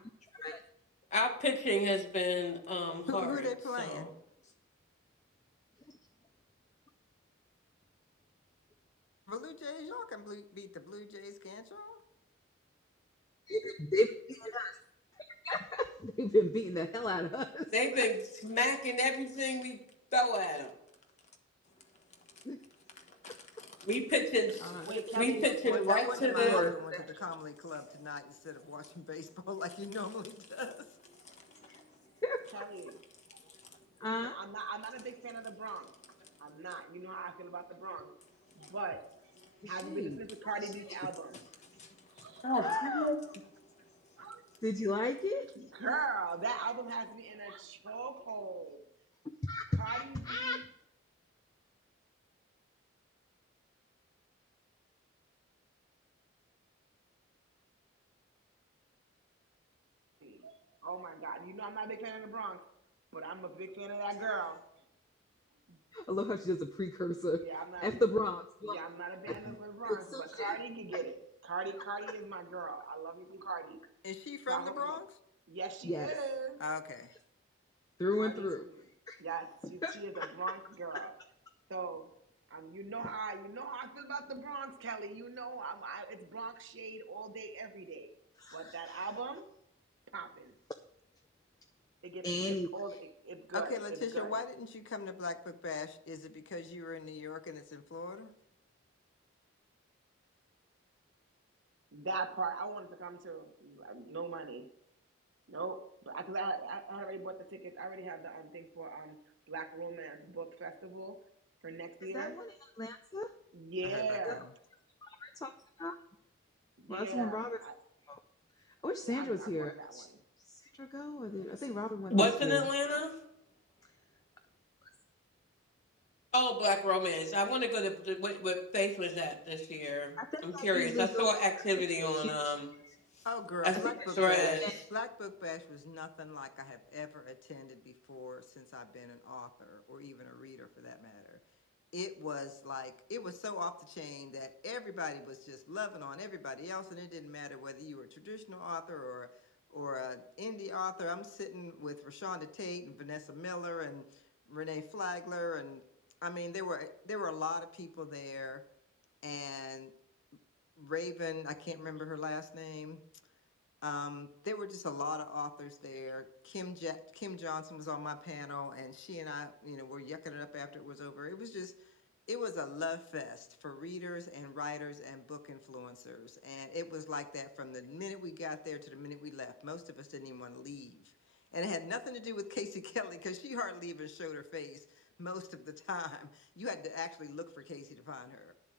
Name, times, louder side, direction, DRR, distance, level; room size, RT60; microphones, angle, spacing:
voice 1, 1.1-3.3 3.8-4.1 17.7-18.2 18.4-19.8 20.1-20.7 23.2-23.3 23.8-24.6 25.2-26.6 41.8-41.9 42.4-43.1 122.1-123.1 126.3-130.2 130.4-132.7 133.6-133.7 134.2-134.6, left 1 dB, 35° left, 5 dB, 1.4 m, -31 dB
voice 2, 3.1-4.1 9.3-12.0 25.7-26.9 27.2-30.9 74.0-75.1 76.6-77.1 93.5-98.3 113.8-114.4 133.2-134.6 134.9-141.4 141.9-149.3 149.7-154.1 154.5-155.8 156.2-158.6 159.2-159.9 160.8-163.0 163.8-171.7 172.3-181.0 181.5-188.5, left 4 dB, 65° left, 11 dB, 0.7 m, -40 dB
voice 3, 13.5-14.7 15.3-17.7 22.4-22.6 24.6-25.5 26.4-27.0 31.7-31.8 32.2-32.6 34.0-34.4 39.6-40.2 40.6-40.7 42.5-43.1 44.6-45.5 49.4-50.7 65.9-68.8 69.3-69.6 69.9-70.5 75.8-76.1 78.0-78.6 79.1-79.2 79.8-80.3 88.4-89.1 92.2-92.7 112.1-113.3 114.2-114.3 115.0-115.5 115.8-116.0 116.9-117.6 118.1-118.2 118.6-120.1 120.4-122.1 122.4-122.7 124.8-124.9 130.2-131.3 132.0-132.3 132.8-133.0 134.0-134.8, left 1 dB, 20° left, 9 dB, 0.4 m, -35 dB
voice 4, 24.4-25.5 26.5-26.6 27.0-27.3 27.9-28.0 31.5-32.0 32.5-33.0 34.0-35.9 36.4-38.2 38.6-39.0 39.4-41.4 42.2-42.9 44.2-44.4 45.6-48.8 49.8-50.6 60.2-60.5 60.8-62.6 63.1-64.6 65.7-65.8 67.3-68.1 68.6-73.8 74.5-75.0 75.5-76.6 78.2-78.7 79.2-81.1 81.7-82.1 82.5-88.1 88.5-89.4 90.1-90.5 92.0-94.3 101.9-104.7 105.5-105.8 106.1-109.2 109.5-111.2 111.6-112.3 113.5-114.4 116.8-117.7 119.1-120.1, right 4 dB, 70° right, 7 dB, 1.1 m, -40 dB
10.5 x 7.3 x 4.7 m, 0.77 s
head